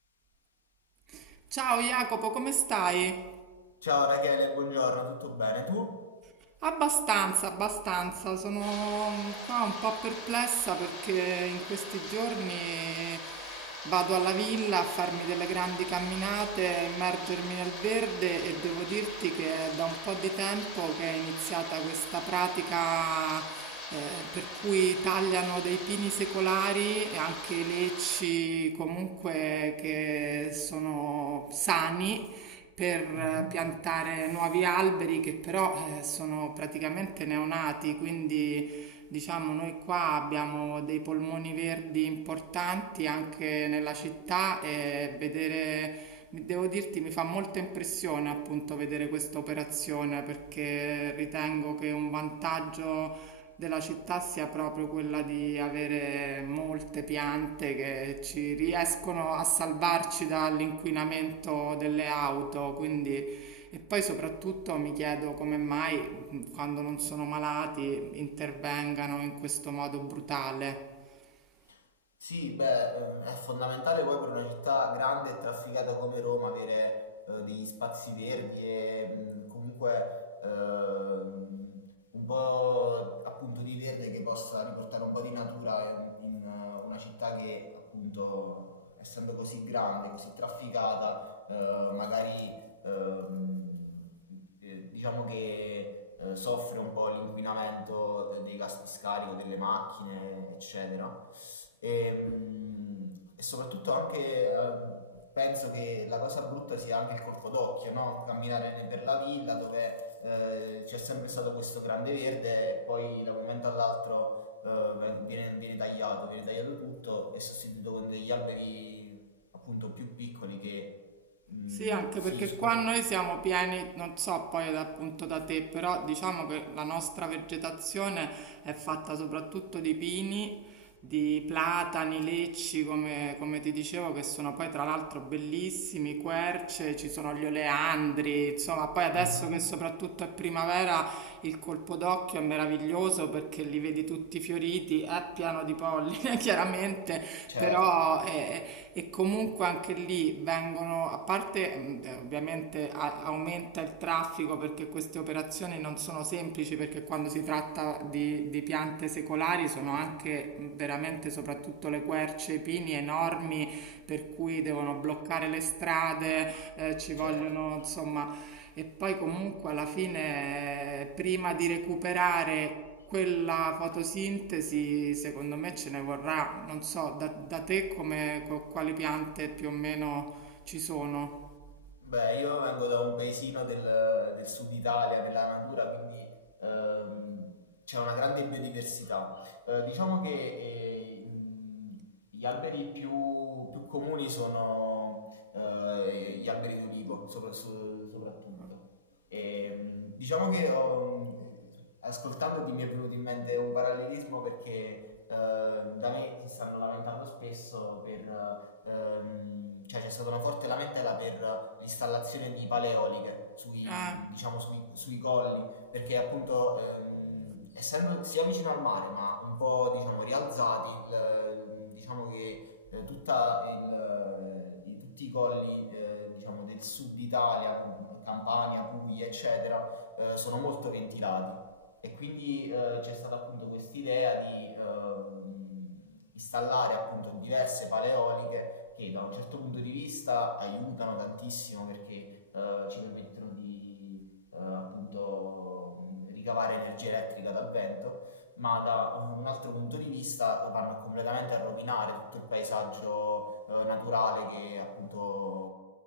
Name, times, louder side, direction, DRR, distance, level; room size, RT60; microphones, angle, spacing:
voice 1, 1.1-3.2 6.6-70.8 102.2-102.4 121.7-172.8 173.1-181.3 198.5-198.7 213.8-214.2, right 7 dB, 30° right, 7 dB, 0.3 m, -32 dB
voice 2, 3.8-6.0 33.1-33.5 72.2-77.0 77.3-80.1 80.4-81.8 82.1-87.7 87.9-92.6 92.8-95.9 96.2-105.0 105.4-114.3 114.6-119.2 119.5-120.9 121.5-122.8 139.1-139.6 147.5-147.8 167.2-167.4 173.4-173.7 182.0-186.3 186.6-187.6 187.9-192.0 192.3-195.2 195.5-198.8 199.3-205.0 205.3-222.6 222.9-231.6 232.0-238.7 239.0-244.2 244.5-248.2 248.6-255.7, left 3 dB, 70° left, 7 dB, 0.3 m, -33 dB
sound 1, 8.6-28.2, left 2 dB, 30° left, 0.7 m, -41 dB
6.3 x 2.7 x 2.6 m, 1.4 s
figure-of-eight pair, 90°, 0 cm